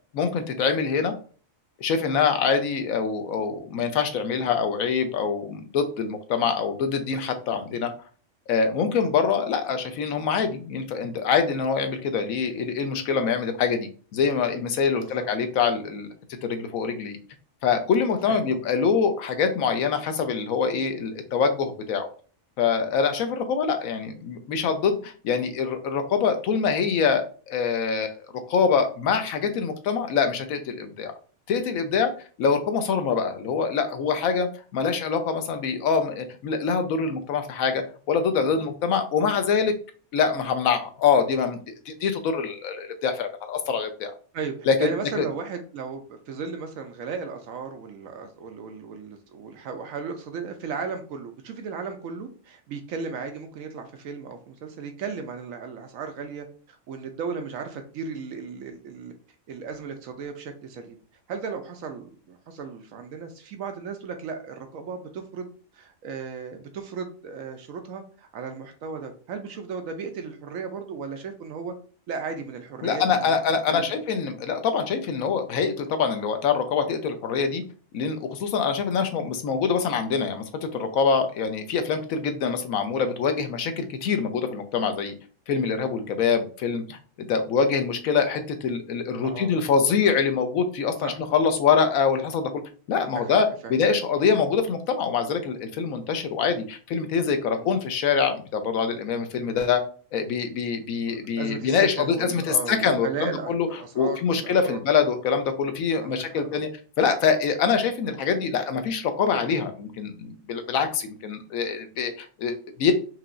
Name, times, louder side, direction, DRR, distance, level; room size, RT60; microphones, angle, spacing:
voice 1, 0.1-1.1 1.8-7.9 8.5-16.1 16.4-17.2 17.6-22.1 22.6-28.1 28.5-31.1 31.5-32.1 32.4-39.7 40.1-44.1 44.7-44.9 45.2-45.3 72.8-77.6 77.9-85.2 85.5-92.5 92.9-99.8 100.1-103.7 103.9-106.7 107.0-112.9, left 6 dB, 80° left, 8 dB, 1.1 m, -24 dB
voice 2, 18.3-18.6 38.3-38.7 44.3-44.5 44.8-59.1 59.5-60.9 61.3-65.5 65.7-71.7 72.1-73.4 73.7-73.9 89.2-89.5 91.0-91.2 93.0-93.7 97.5-97.7 101.1-104.8 106.0-106.6, right 5 dB, 80° right, 5 dB, 1.1 m, -35 dB
4.5 x 2.9 x 2.5 m, 0.40 s
omnidirectional pair, 1.4 m